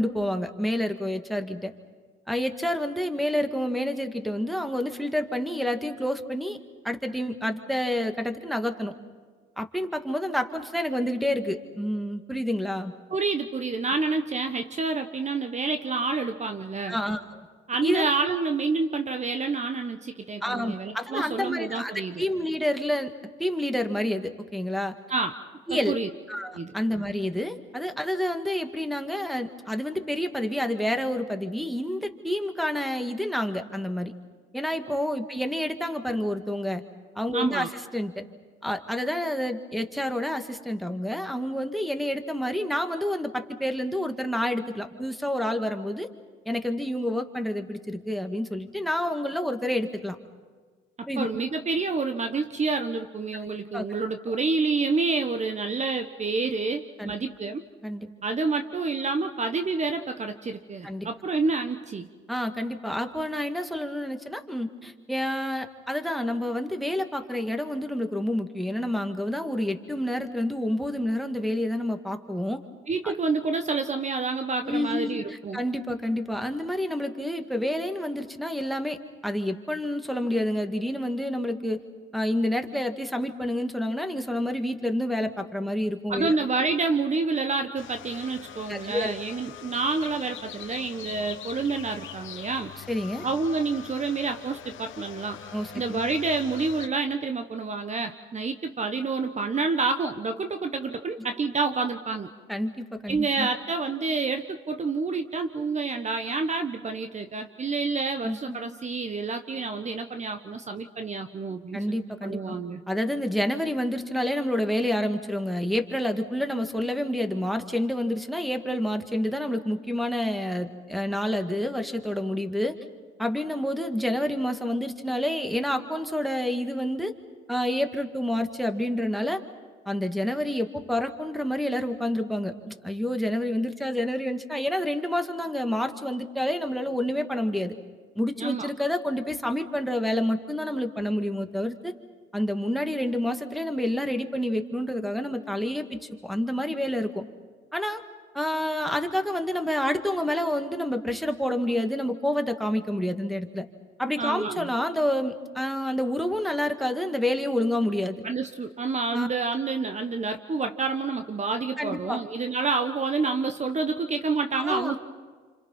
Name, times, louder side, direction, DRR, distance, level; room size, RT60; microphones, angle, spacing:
voice 1, 0.0-1.7 2.3-6.6 6.8-8.9 9.6-12.9 16.9-17.4 17.8-18.1 20.4-23.1 23.4-25.0 25.7-25.9 26.3-34.1 34.5-36.8 37.2-38.2 38.6-46.1 46.5-50.2 51.1-51.3 53.7-53.9 54.3-54.4 57.0-57.1 57.8-58.1 60.8-61.1 62.3-72.6 73.0-73.1 74.6-79.0 79.2-81.8 82.1-86.4 88.7-89.1 92.9-93.2 95.5-96.0 102.5-103.5 108.2-108.6 111.7-112.6 112.9-122.8 123.2-127.1 127.5-129.4 129.9-137.7 138.2-141.9 142.3-147.2 147.7-148.0 148.3-153.7 154.0-158.2 159.1-159.3 161.8-162.2 164.5-165.0, left 1 dB, ahead, 7 dB, 2.0 m, -28 dB
voice 2, 13.1-16.9 17.7-22.2 25.1-25.3 25.9-26.1 26.5-26.7 34.8-34.9 37.3-37.7 51.2-57.6 58.2-62.1 72.9-75.6 86.1-92.7 93.2-95.4 95.8-102.3 103.1-112.8 138.4-138.7 154.2-154.7 158.2-165.0, right 4 dB, 35° right, 7 dB, 1.2 m, -28 dB
sound 1, 87.8-96.9, left 10 dB, 75° left, 1.2 m, -43 dB
29.0 x 26.5 x 5.7 m, 1.5 s
cardioid pair, 90°, 20 cm